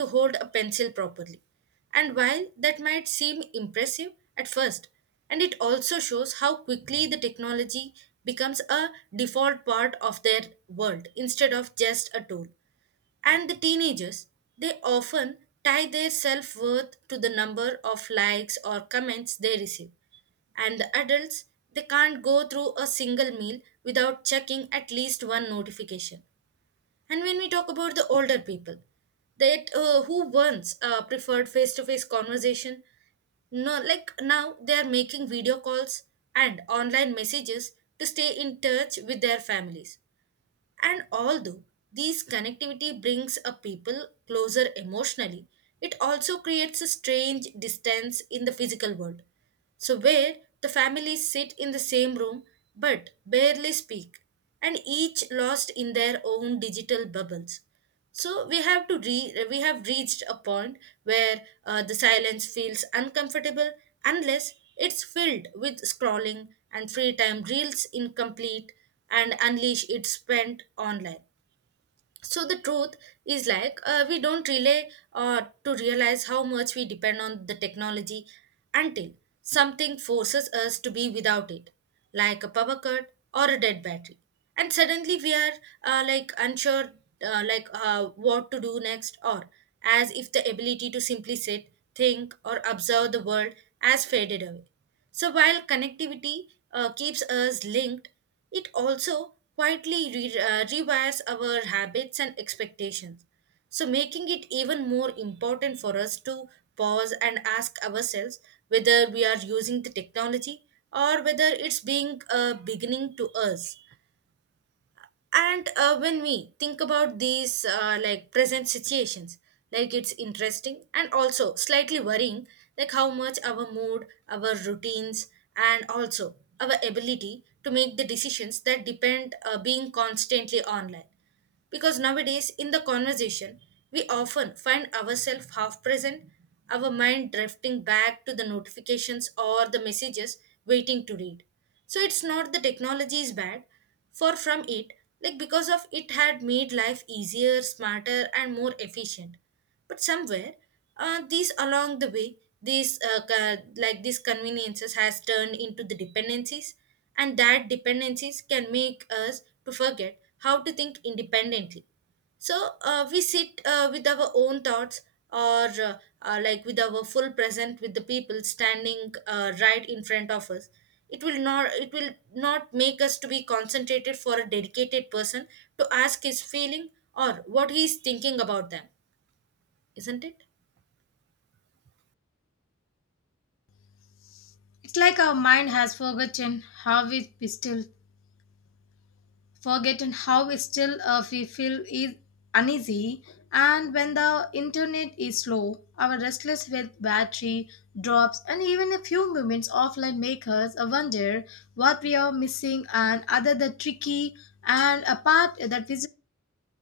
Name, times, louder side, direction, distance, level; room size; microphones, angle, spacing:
voice 1, 0.0-1.4 1.9-4.8 5.3-7.9 8.3-12.5 13.2-14.2 14.6-15.4 15.6-19.9 20.6-21.4 21.8-26.2 27.1-28.8 29.4-32.8 33.5-36.0 36.3-37.7 38.0-39.9 40.8-41.6 41.9-45.5 45.8-49.2 49.8-52.4 52.8-54.1 54.6-57.6 58.1-63.8 64.0-68.7 69.1-71.2 72.2-78.4 78.7-79.1 79.5-81.6 82.1-83.1 83.3-84.1 84.6-86.9 87.2-89.5 89.8-91.6 92.0-93.5 93.8-94.6 95.2-96.5 96.7-98.0 98.5-99.3 99.6-103.2 103.7-106.5 106.8-108.4 108.7-110.6 110.9-113.7 115.3-119.4 119.7-122.5 122.8-125.3 125.6-126.3 126.6-131.0 131.7-133.6 133.9-136.3 136.7-140.3 140.7-141.4 141.9-143.6 144.2-144.9 145.2-149.4 149.9-150.5 151.0-152.3 152.6-156.7 157.2-159.4 159.7-160.1 160.4-161.8 162.4-165.0 165.3-170.6 171.1-176.9 177.2-178.9 180.0-180.3, right 9 dB, 55° right, 0.3 m, -27 dB
voice 2, 184.9-187.8 189.6-192.1 192.5-193.2 193.5-197.7 197.9-204.3 204.6-206.1, left 7 dB, 75° left, 0.5 m, -25 dB
13.5 x 5.9 x 2.5 m
head